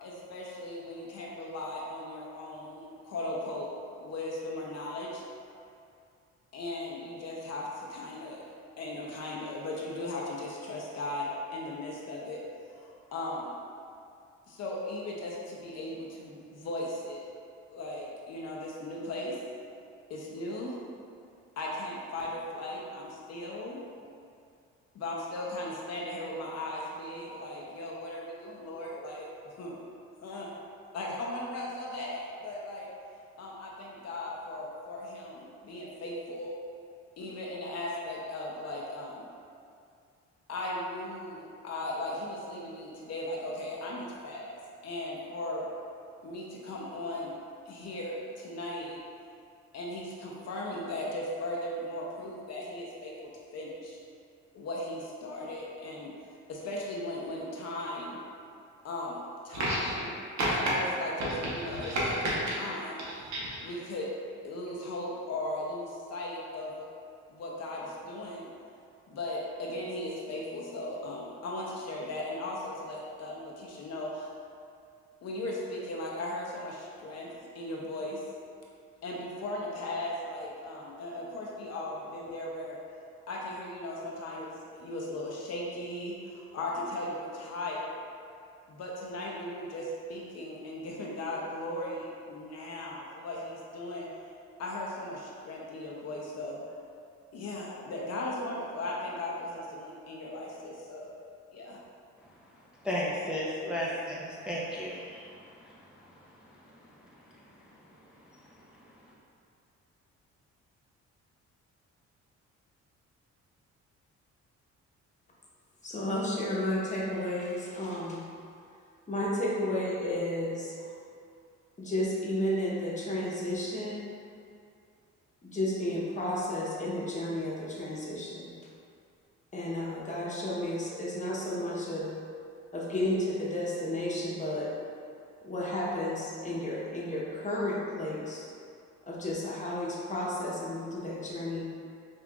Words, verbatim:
especially when you can't rely on your own quote-unquote wisdom or knowledge, and you just have to kind of, and you know, kind of, but you do have to just trust God in the midst of it. Um, so even just to be able to voice it, like, you know, this new place, it's new, I can't fight or flight, I'm still, but I'm still kind of standing here with my eyes big, like, yo, what are we doing, Lord? Like, huh? Like, I'm gonna run so bad. But, like, um, I thank God for, for him being faithful, even in the aspect of, like, um, I knew, uh, like, he was leading me today, like, okay, I need to fast. And for me to come on here tonight, and he's confirming that, just further more proof that he is faithful to finish what he started. And especially when, when time, um, time, like just, you know, it's time, we could lose hope or lose sight of what God is doing. But again, he is faithful. So um, I want to share that, and also to let um, Lakeisha know, when you were speaking, like, I heard so much strength in your voice. And before in the past, like, um, and of course we all been there where I can hear, you know, sometimes you was a little shaky, or I can tell you were tired. But tonight when you were just speaking and giving God glory now for what he's doing, I heard so much strength in your voice. So yeah, that God is wonderful. I thank God for what he's doing in your life, sis. So yeah. Thanks, sis. Blessings. Thank you. So I'll share my takeaways. Um, my takeaway is just even in the transition, just being processed in the journey of the transition. And uh, God showed me it's, it's not so much of, of getting to the destination, but what happens in your in your current place of just how he's processing through that journey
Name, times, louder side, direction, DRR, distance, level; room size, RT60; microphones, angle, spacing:
voice 1, 0.0-3.7 4.0-5.2 6.5-12.4 12.7-13.5 14.5-17.3 17.7-19.4 20.1-20.8 21.6-23.8 24.9-29.7 30.2-30.5 30.9-32.9 33.4-36.5 37.2-39.3 40.5-44.6 44.8-45.7 46.2-47.4 47.7-49.0 49.7-54.0 54.5-56.1 56.5-58.2 58.8-60.1 60.5-64.1 64.4-66.9 67.3-68.5 69.1-74.3 75.2-78.2 79.0-82.8 83.3-88.0 88.7-94.1 94.6-96.8 97.3-101.1 101.5-101.8, left 1 dB, 60° left, -3 dB, 0.6 m, -37 dB
sound 1, 59.5-60.1 60.4-60.7 61.2-62.6 63.0-63.6 64.7-64.8, right 1 dB, 70° right, 0.9 m, -31 dB
voice 2, 102.8-107.7 108.3-108.5, equal, 5° right, -6 dB, 0.5 m, -36 dB
voice 3, 115.8-118.2 119.1-120.9 121.8-124.0 125.4-128.5 129.5-132.1 132.7-134.7 135.4-138.5 139.1-141.7, left 1 dB, 25° left, -5 dB, 0.9 m, -32 dB
5.1 x 2.5 x 2.3 m, 2.4 s
cardioid pair, 90°, 30 cm